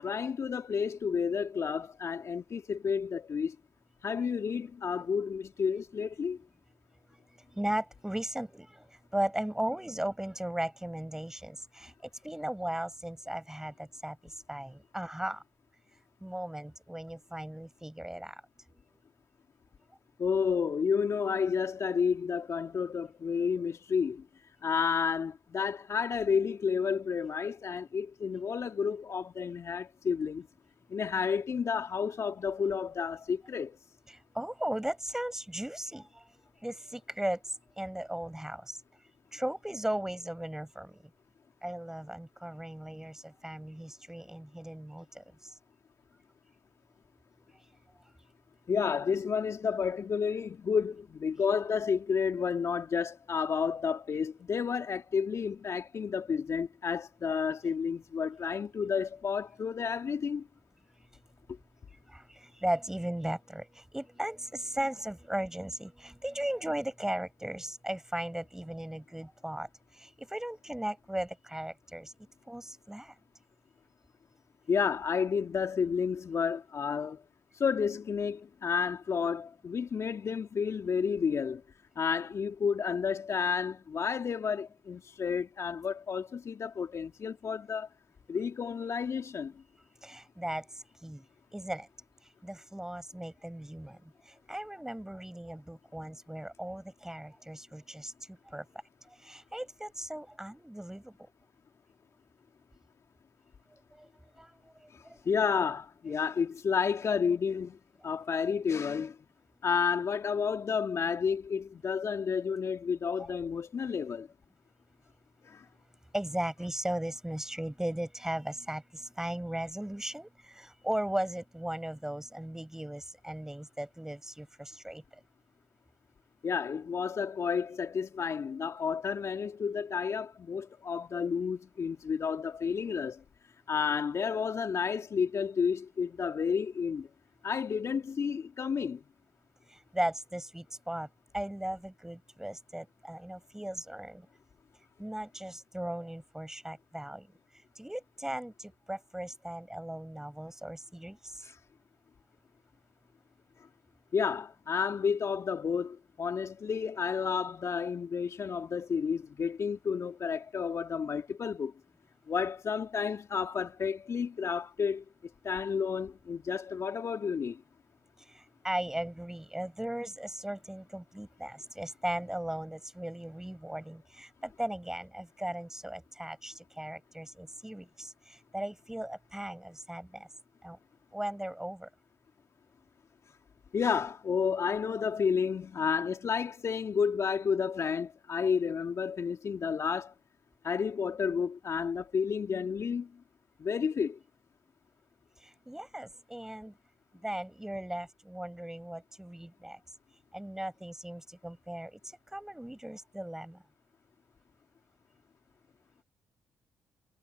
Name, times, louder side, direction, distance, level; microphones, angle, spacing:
voice 1, 0.0-3.6 4.0-6.4 20.2-24.3 24.6-30.5 30.9-33.8 48.7-60.5 61.5-61.6 74.7-77.2 77.5-81.6 82.0-87.9 88.3-89.6 104.9-107.8 108.0-109.2 109.6-114.3 115.4-115.7 126.4-133.2 133.7-137.1 137.4-139.0 151.4-151.6 154.1-161.7 162.3-165.0 165.4-167.6 183.7-190.1 190.6-193.2 193.6-194.2, left 6 dB, 50° left, 2.4 m, -31 dB
voice 2, 7.5-15.4 16.2-18.4 34.3-36.3 36.6-37.4 37.8-38.8 39.3-41.0 41.6-45.2 47.4-47.5 62.1-69.7 70.0-72.1 72.5-73.1 90.0-90.6 91.0-91.2 91.5-91.9 92.4-94.0 94.3-98.6 99.2-101.1 104.0-104.1 104.4-104.5 105.0-105.2 116.1-125.0 139.7-141.1 141.3-144.3 145.0-147.3 147.8-151.3 168.3-180.3 180.6-180.8 181.1-181.9 195.7-196.7 197.2-199.8 200.3-202.0 202.3-203.6, right 1 dB, 10° right, 8.0 m, -37 dB
hypercardioid pair, 45°, 6 cm